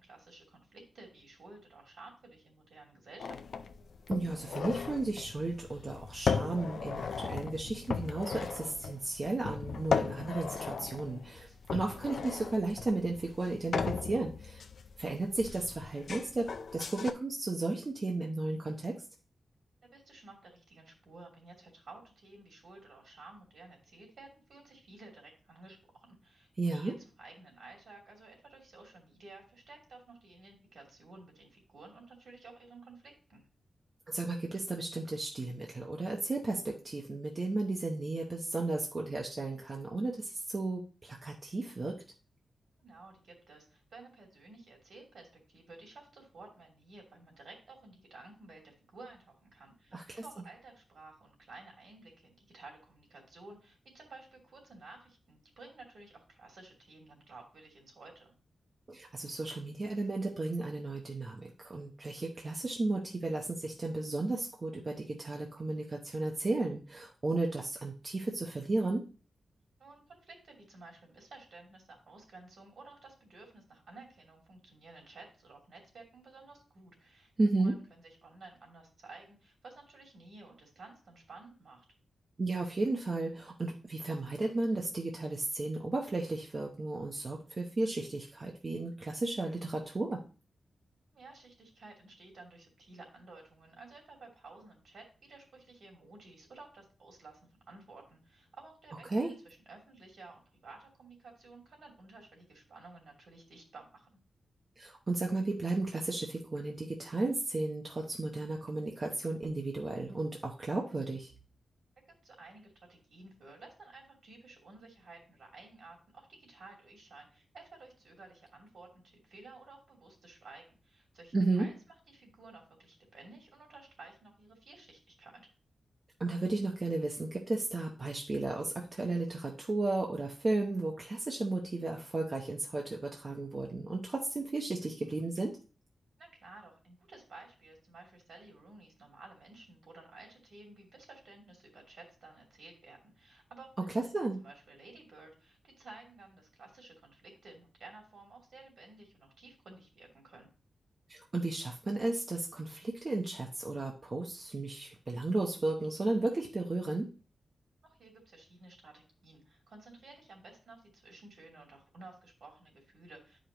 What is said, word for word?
Klassische Konflikte wie Schuld oder auch Scham für dich in modernen Gesellschaften? Ja, also für mich fühlen sich Schuld oder auch Scham in aktuellen Geschichten genauso existenziell an, nur in anderen Situationen. Und oft kann ich mich sogar leichter mit den Figuren identifizieren. Verändert sich das Verhältnis der, des Publikums zu solchen Themen im neuen Kontext? Da bist du schon auf der richtigen Spur. Wenn jetzt vertraute Themen wie Schuld oder auch Scham modern erzählt werden, fühlen sich viele direkt angesprochen. Ja. Nähe zum eigenen Alltag, also etwa durch Social Media, verstärkt auch noch die Identifikation mit den Figuren und natürlich auch ihren Konflikten. Sag mal, gibt es da bestimmte Stilmittel oder Erzählperspektiven, mit denen man diese Nähe besonders gut herstellen kann, ohne dass es zu plakativ wirkt? Genau, die gibt es. So eine persönliche Erzählperspektive, die schafft sofort mehr Nähe, weil man direkt auch in die Gedankenwelt der Figur eintauchen kann. Ach, Aber auch klasse. Alltagssprache und kleine Einblicke in digitale Kommunikation, wie zum Beispiel kurze Nachrichten, die bringen natürlich auch klassische Themen dann glaubwürdig ins Heute. Also Social-Media-Elemente bringen eine neue Dynamik. Und welche klassischen Motive lassen sich denn besonders gut über digitale Kommunikation erzählen, ohne das an Tiefe zu verlieren? Nun, Konflikte wie zum Beispiel Missverständnisse, Ausgrenzung oder auch das Bedürfnis nach Anerkennung funktionieren in Chats oder auch Netzwerken besonders gut. Figuren Mhm. können sich online anders zeigen, was natürlich Nähe und Distanz dann spannend macht. Ja, auf jeden Fall. Und wie vermeidet man, dass digitale Szenen oberflächlich wirken und sorgt für Vielschichtigkeit, wie in klassischer Literatur? Mehrschichtigkeit entsteht dann durch subtile Andeutungen, also etwa bei Pausen im Chat, widersprüchliche Emojis oder auch das Auslassen von Antworten. Aber auch der Wechsel Okay. zwischen öffentlicher und privater Kommunikation kann dann unterschwellige Spannungen natürlich sichtbar machen. Und sag mal, wie bleiben klassische Figuren in digitalen Szenen trotz moderner Kommunikation individuell und auch glaubwürdig? Da gibt es so einige Strategien für. Lass dann einfach typische Unsicherheiten oder Eigenarten auch digital durchscheinen, etwa durch zögerliche Antworten, Tippfehler oder auch bewusstes Schweigen. Solche Mhm. Details machen die Figuren auch wirklich lebendig und unterstreichen auch ihre Vielschichtigkeit. Und da würde ich noch gerne wissen, gibt es da Beispiele aus aktueller Literatur oder Film, wo klassische Motive erfolgreich ins Heute übertragen wurden und trotzdem vielschichtig geblieben sind? Na klar doch, ein gutes Beispiel ist zum Beispiel Sally Rooney's Normale Menschen, wo dann alte Themen wie Missverständnisse über Chats dann erzählt werden. Aber auch Oh, Filme wie klasse. zum Beispiel Lady Bird, die zeigen dann, dass klassische Konflikte in moderner Form auch sehr lebendig und auch tiefgründig wirken können. Und wie schafft man es, dass Konflikte in Chats oder Posts nicht belanglos wirken, sondern wirklich berühren? Auch hier gibt es verschiedene Strategien. Konzentriere dich am besten auf die Zwischentöne und auch unausgesprochene Gefühle.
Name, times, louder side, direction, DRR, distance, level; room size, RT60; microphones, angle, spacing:
voice 1, 0.0-3.6 19.8-33.4 42.8-58.3 69.8-77.3 77.6-81.8 91.1-97.4 97.7-104.2 112.2-121.7 122.1-125.5 136.2-144.1 144.4-150.5 157.8-163.4, right 3 dB, 65° right, 0 dB, 2.9 m, -54 dB
sound 1, 3.2-17.1, left 6 dB, 60° left, 0.5 m, -37 dB
voice 2, 4.1-14.6 15.0-19.0 26.6-26.9 34.1-42.0 49.9-50.2 58.9-69.1 77.4-77.8 82.4-90.2 99.1-99.3 104.8-111.3 121.3-121.7 126.2-135.6 143.9-144.4 151.1-157.1, right 2 dB, 30° right, 0 dB, 0.8 m, -34 dB
10.5 x 5.0 x 2.9 m, 0.36 s
wide cardioid pair, 165°, 0 cm